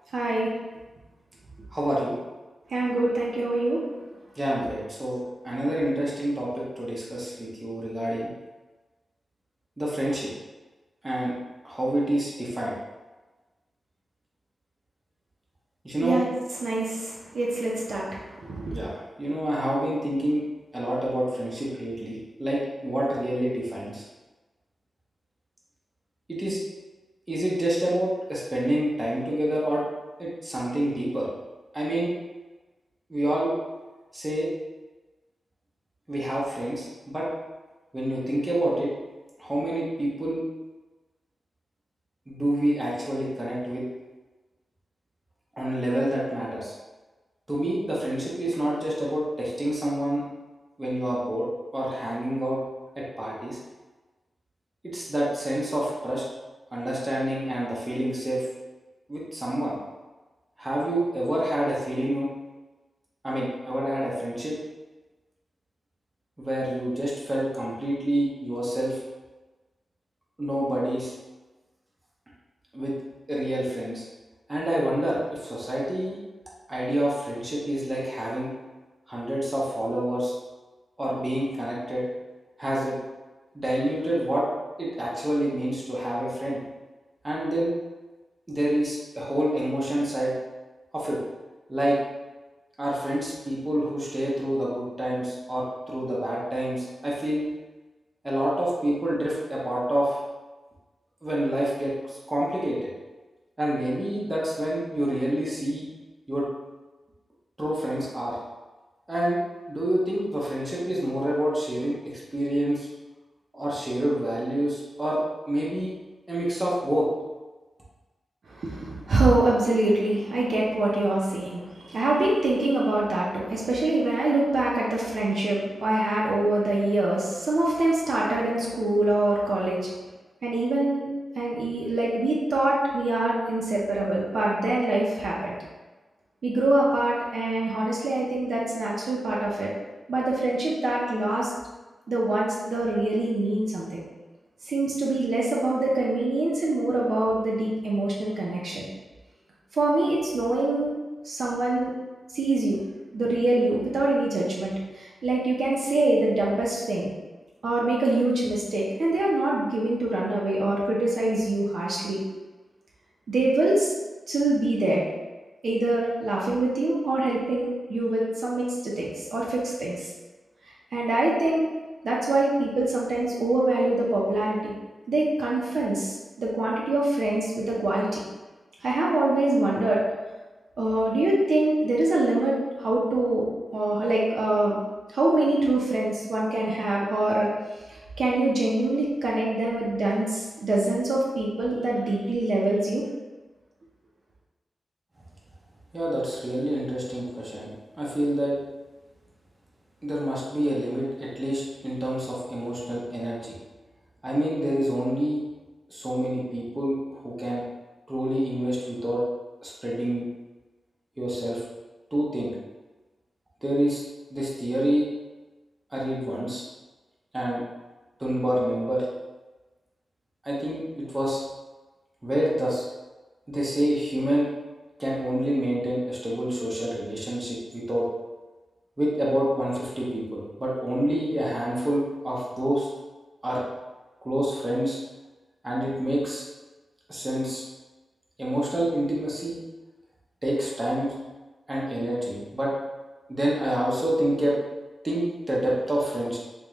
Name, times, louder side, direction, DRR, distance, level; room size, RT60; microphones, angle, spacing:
voice 1, 0.1-0.5 2.7-3.8 16.0-16.3 16.6-18.7 118.5-129.9 130.4-131.1 131.4-135.6 136.4-139.7 140.1-141.5 142.1-144.0 144.7-148.9 149.7-151.9 152.3-152.8 153.1-157.1 157.6-162.2 163.3-163.9 164.3-165.1 165.6-170.1 170.9-171.6 172.0-174.8 175.1-178.2 178.8-180.0 180.8-183.5 183.7-184.8 185.1-187.5 187.9-193.0, right 2 dB, 65° right, -4 dB, 0.7 m, -25 dB
voice 2, 1.7-2.2 4.4-8.3 9.8-10.3 11.0-11.3 11.6-12.7 15.8-16.2 18.7-20.4 20.7-24.0 26.3-26.6 27.3-29.9 30.2-31.3 31.7-32.1 33.1-33.5 34.1-34.5 36.1-37.3 37.9-38.9 39.4-40.4 42.3-43.8 45.6-46.7 47.5-50.2 50.8-51.5 51.7-52.6 53.0-53.6 54.8-56.2 56.7-58.4 59.1-59.8 60.6-62.3 63.2-64.6 66.4-69.0 70.4-71.1 72.7-73.0 73.3-74.0 74.5-76.2 76.7-78.5 79.1-80.3 81.0-82.1 82.6-82.9 83.5-84.4 84.8-86.6 87.2-87.7 88.5-90.3 90.9-91.2 91.7-92.0 92.8-97.5 98.2-100.2 101.2-102.9 103.6-105.8 106.3-106.5 107.6-108.3 109.1-109.4 109.7-112.9 113.5-115.2 115.5-115.9 116.3-117.1 195.9-198.6 200.0-203.6 204.2-205.4 205.9-207.6 208.1-209.2 209.6-210.3 211.2-211.6 212.1-212.5 213.6-214.0 214.3-215.1 215.9-216.6 217.3-217.6 218.2-219.1 220.4-221.4 222.2-222.8 223.5-224.5 225.0-228.1 229.0-232.9 233.4-233.6 234.2-235.0 235.6-236.4 237.1-237.6 238.4-239.6 240.4-241.1 241.7-242.7 243.3-244.6 245.0-246.4, right 1 dB, 15° right, -6 dB, 0.8 m, -27 dB
3.5 x 2.9 x 3.1 m, 1.2 s
wide cardioid pair, 175°, 0 cm